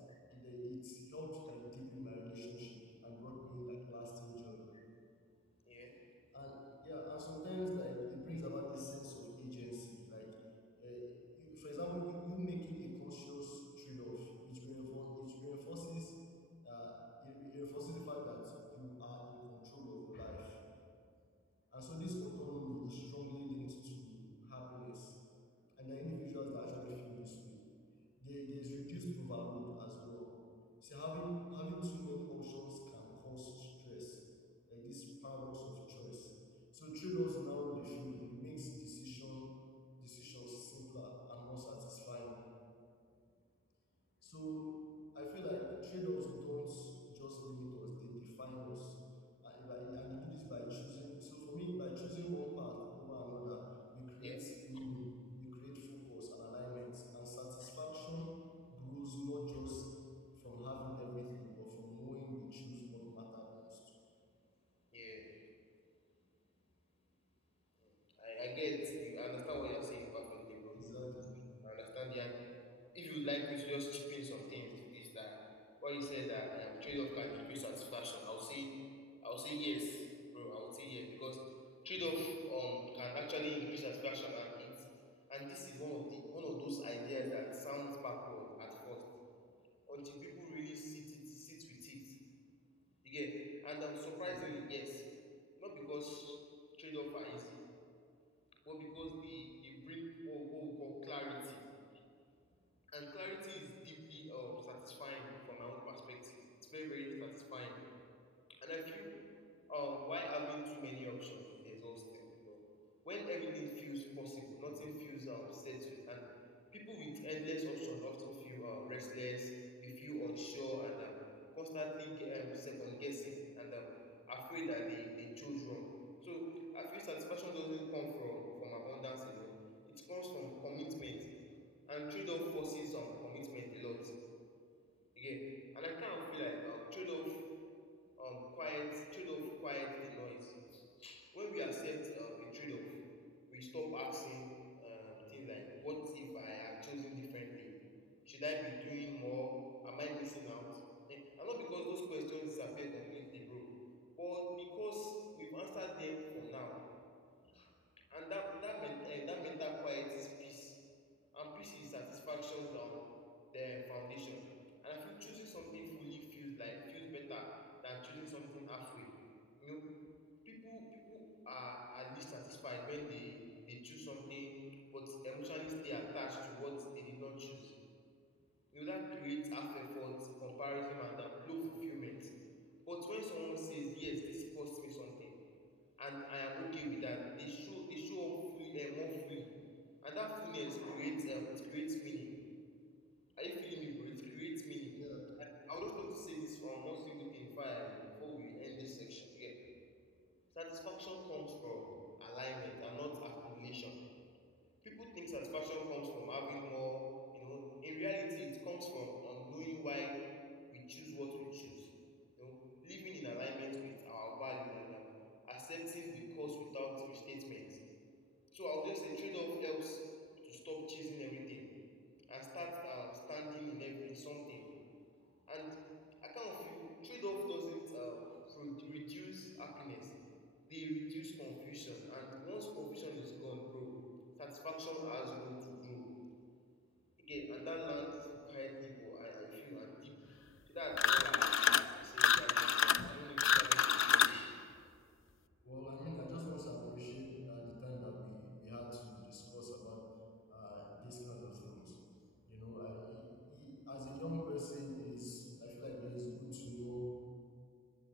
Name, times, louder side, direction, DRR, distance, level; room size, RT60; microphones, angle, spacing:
voice 1, 0.3-4.6 6.3-10.4 10.8-16.1 16.6-20.6 21.7-25.2 25.8-27.6 28.2-30.3 30.8-34.2 34.7-36.3 36.7-39.5 40.0-42.3 44.2-44.7 45.1-49.0 49.4-53.6 53.9-55.1 55.3-58.4 58.7-59.9 60.4-63.9 70.7-71.3 94.3-94.4 194.9-195.2 245.6-250.0 250.5-252.0 252.5-257.2, left 1 dB, 55° left, 1 dB, 4.7 m, -47 dB
voice 2, 64.9-65.3 67.8-67.9 68.2-70.8 71.6-72.3 72.9-75.4 75.8-78.7 79.2-80.1 80.3-81.4 81.8-84.7 85.3-89.0 89.9-92.2 93.0-93.3 93.6-95.0 95.6-96.4 96.8-97.6 98.7-101.6 102.9-106.4 106.7-107.8 108.6-109.1 109.7-112.6 113.0-116.2 116.7-119.5 119.8-121.2 121.5-123.9 124.3-125.9 126.2-126.4 126.7-129.5 129.9-131.2 131.9-134.1 135.2-135.4 135.7-137.4 138.2-143.0 143.5-144.5 144.8-147.7 148.3-149.5 149.8-150.8 151.1-153.6 154.2-156.8 157.5-157.7 158.1-160.8 161.3-163.0 163.5-164.4 164.8-167.5 167.8-169.1 169.6-169.8 170.5-173.4 173.7-174.5 174.9-177.7 178.7-182.3 182.9-185.3 186.0-189.5 190.0-192.3 193.4-194.9 195.4-199.5 200.6-201.9 202.2-204.0 204.8-207.0 207.3-210.2 210.7-211.9 212.4-212.5 212.8-215.1 215.4-217.8 218.5-220.0 220.4-221.6 222.3-224.6 225.5-225.7 226.2-230.1 230.7-233.9 234.4-236.0 237.2-240.1 240.7-244.6, left 1 dB, 30° left, 3 dB, 5.5 m, -45 dB
sound 1, 240.9-241.9 242.2-244.4, left 7 dB, 70° left, 0.8 m, -30 dB
23.5 x 22.0 x 9.5 m, 2.2 s
head